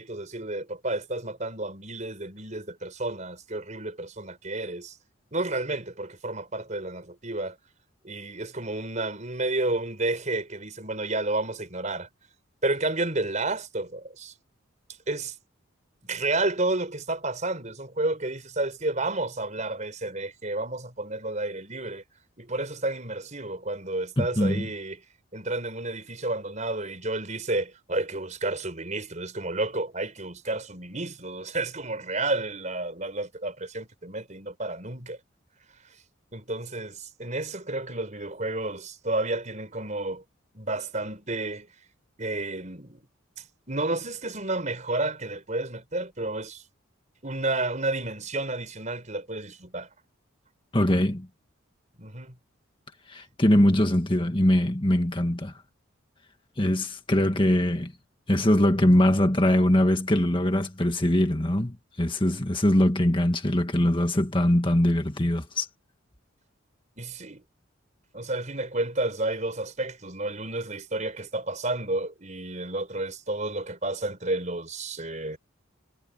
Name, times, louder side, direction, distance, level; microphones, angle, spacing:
voice 1, 0.0-5.0 5.3-7.6 8.0-12.1 12.6-14.3 15.1-15.3 16.0-22.0 22.4-25.0 25.3-35.2 36.3-40.2 40.5-41.7 42.2-43.0 43.4-46.6 47.2-49.9 52.0-52.3 67.0-67.4 68.1-75.4, right 2 dB, 35° right, 4.9 m, -31 dB
voice 2, 24.2-24.7 50.7-51.3 53.1-55.5 56.6-57.9 58.3-65.7, left 1 dB, 25° left, 1.8 m, -22 dB
head